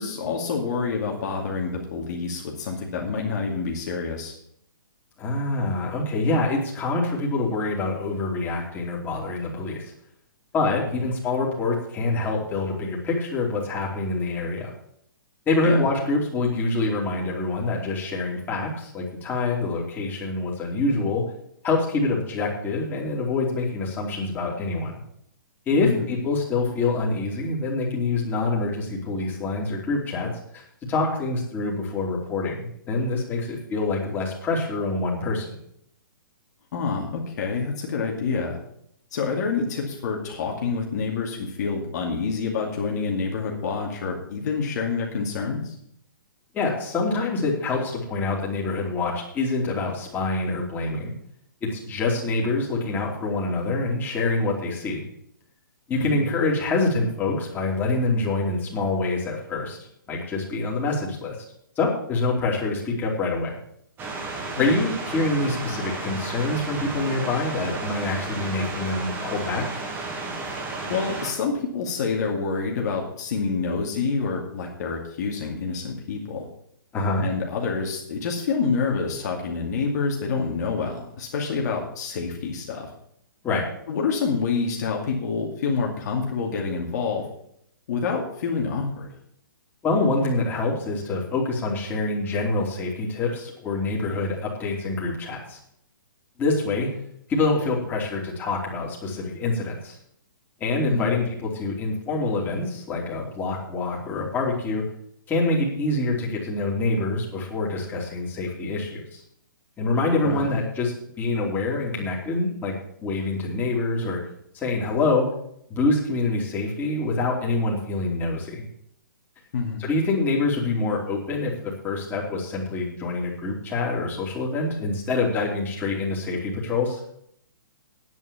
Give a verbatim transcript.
also worry about bothering the police with something that might not even be serious. Ah, okay, yeah, it's common for people to worry about overreacting or bothering the police. But even small reports can help build a bigger picture of what's happening in the area. Neighborhood Yeah. watch groups will usually remind everyone that just sharing facts, like the time, the location, and what's unusual, helps keep it objective and it avoids making assumptions about anyone. If Hmm. people still feel uneasy, then they can use non emergency police lines or group chats to talk things through before reporting. Then this makes it feel like less pressure on one person. Huh, okay, that's a good idea. So, are there any tips for talking with neighbors who feel uneasy about joining a neighborhood watch or even sharing their concerns? Yeah, sometimes it helps to point out that Neighborhood Watch isn't about spying or blaming. It's just neighbors looking out for one another and sharing what they see. You can encourage hesitant folks by letting them join in small ways at first, like just being on the message list. So there's no pressure to speak up right away. Are you hearing any specific concerns from people nearby that might actually be making them hold back? Well, some people say they're worried about seeming nosy or like they're accusing innocent people. Uh huh. And others, they just feel nervous talking to neighbors they don't know well, especially about safety stuff. Right. What are some ways to help people feel more comfortable getting involved without feeling awkward? Well, one thing that helps is to focus on sharing general safety tips or neighborhood updates in group chats. This way, people don't feel pressure to talk about specific incidents. And inviting people to informal events like a block walk or a barbecue can make it easier to get to know neighbors before discussing safety issues. And remind everyone Right. that just being aware and connected, like waving to neighbors or saying hello, boosts community safety without anyone feeling nosy. So, do Mhm. you think neighbors would be more open if the first step was simply joining a group chat or a social event instead of diving straight into safety patrols?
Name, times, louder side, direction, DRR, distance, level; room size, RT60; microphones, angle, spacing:
voice 1, 0.0-4.3 15.6-15.8 25.8-26.1 36.7-38.6 39.1-45.7 56.0-56.2 64.6-64.7 70.9-76.5 77.2-82.9 83.9-87.3 87.9-89.1 100.8-101.1 110.2-110.5 119.5-119.8, left 5 dB, 50° left, 0 dB, 2.4 m, -27 dB
voice 2, 5.2-9.8 10.5-14.7 15.5-21.2 21.6-24.9 25.7-35.6 46.5-51.1 51.6-55.0 55.9-59.8 60.1-61.3 61.8-63.6 64.6-69.8 76.9-77.2 83.4-83.7 89.8-95.6 96.4-96.9 97.3-100.0 100.6-104.8 105.3-109.2 109.8-112.8 113.0-114.2 114.5-115.3 115.7-118.6 119.8-127.0, left 3 dB, 15° left, -3 dB, 3.2 m, -26 dB
sound 1, 64.0-71.3, right 3 dB, 20° right, 2.3 m, -33 dB
9.4 x 8.8 x 7.2 m, 0.71 s
hypercardioid pair, 145°, 11 cm